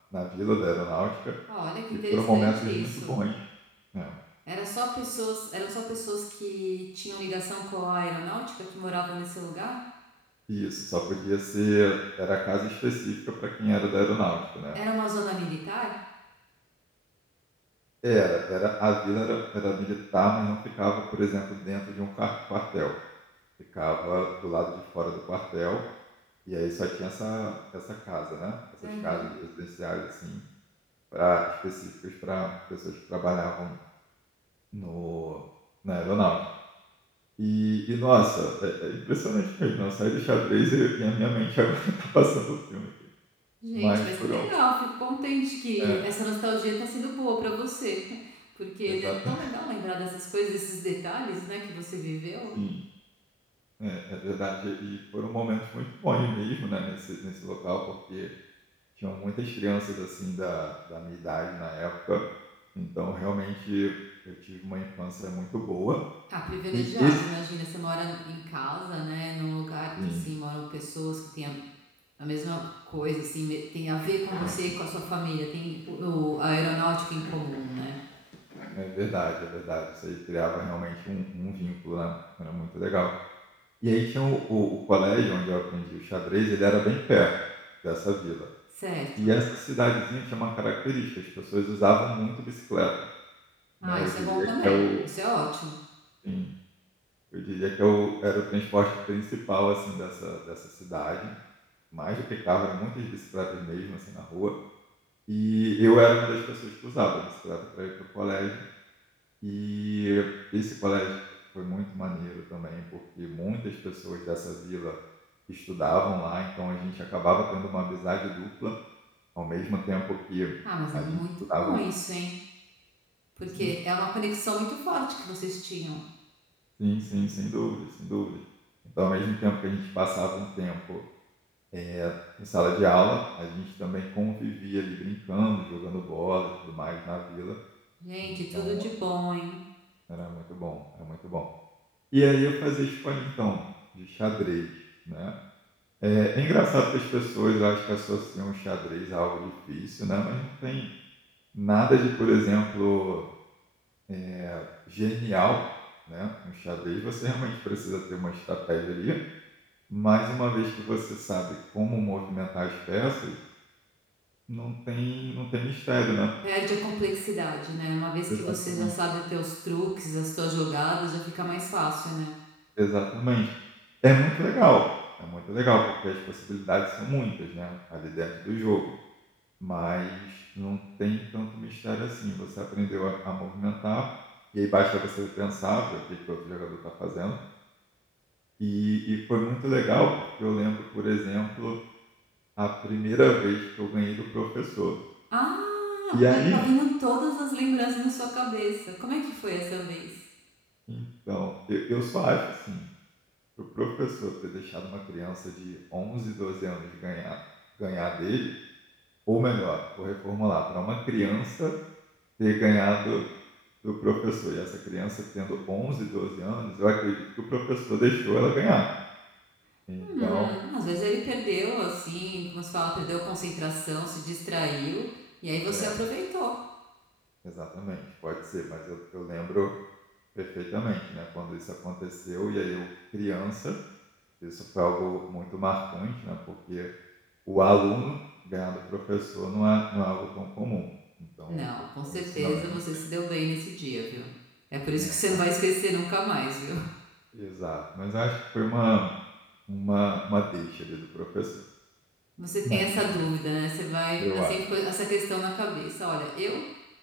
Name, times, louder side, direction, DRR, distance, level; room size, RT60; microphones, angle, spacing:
voice 1, 0.1-1.3 2.1-3.4 3.9-4.2 10.5-14.8 18.0-22.9 23.8-25.8 26.5-27.8 28.1-28.6 28.8-30.4 31.1-33.7 34.7-35.4 35.8-36.4 37.4-42.9 43.8-44.5 45.8-46.1 48.9-49.5 52.5-52.8 53.8-57.8 58.1-58.3 59.0-62.2 62.8-64.0 64.3-66.0 66.7-67.1 70.0-70.3 74.4-74.5 78.8-83.1 83.8-87.3 87.8-88.5 89.2-92.9 93.8-95.1 96.2-96.5 97.3-101.3 101.9-104.5 105.3-108.6 109.4-110.3 110.5-111.2 111.5-112.8 113.2-115.0 115.5-118.7 119.4-120.5 120.9-121.2 121.5-121.8 123.6-123.8 126.8-128.4 129.0-131.0 131.7-132.1 132.4-137.5 138.2-138.8 140.1-141.4 142.1-143.6 143.9-144.7 145.1-145.3 146.0-150.9 151.5-153.3 154.1-155.6 156.1-159.2 159.9-163.4 164.5-166.3 168.3-168.9 172.8-173.5 174.0-174.8 175.2-178.9 179.6-184.1 184.5-187.4 188.6-190.1 190.4-191.8 192.6-195.0 196.1-196.7 200.9-202.9 203.8-207.4 207.8-208.5 209.3-211.8 212.4-213.2 213.8-217.2 217.5-218.9 219.9-220.5 225.7-225.9 227.4-229.7 230.4-232.9 233.1-233.8 234.4-236.9 237.5-238.2 238.5-240.9 241.2-241.7 242.0-242.8 245.0-245.4 247.3-249.1 249.7-251.5 252.6-252.9 254.2-254.6, right 1 dB, 15° right, -4 dB, 0.5 m, -28 dB
voice 2, 1.5-3.2 4.5-9.8 14.7-15.9 28.8-29.3 43.6-52.5 66.3-69.9 70.3-71.6 72.2-78.0 88.8-89.0 93.8-94.8 95.2-95.8 120.6-121.3 121.6-122.4 123.4-126.0 138.0-139.6 166.4-172.4 195.3-200.1 220.0-225.1 225.4-226.6 241.5-244.3 244.7-246.9 252.4-256.6, right 1 dB, 40° right, 0 dB, 1.0 m, -30 dB
sound 1, 73.8-75.3 75.7-79.8 80.0-80.1, equal, 90° left, 1.0 m, -45 dB
7.4 x 3.2 x 4.3 m, 0.91 s
head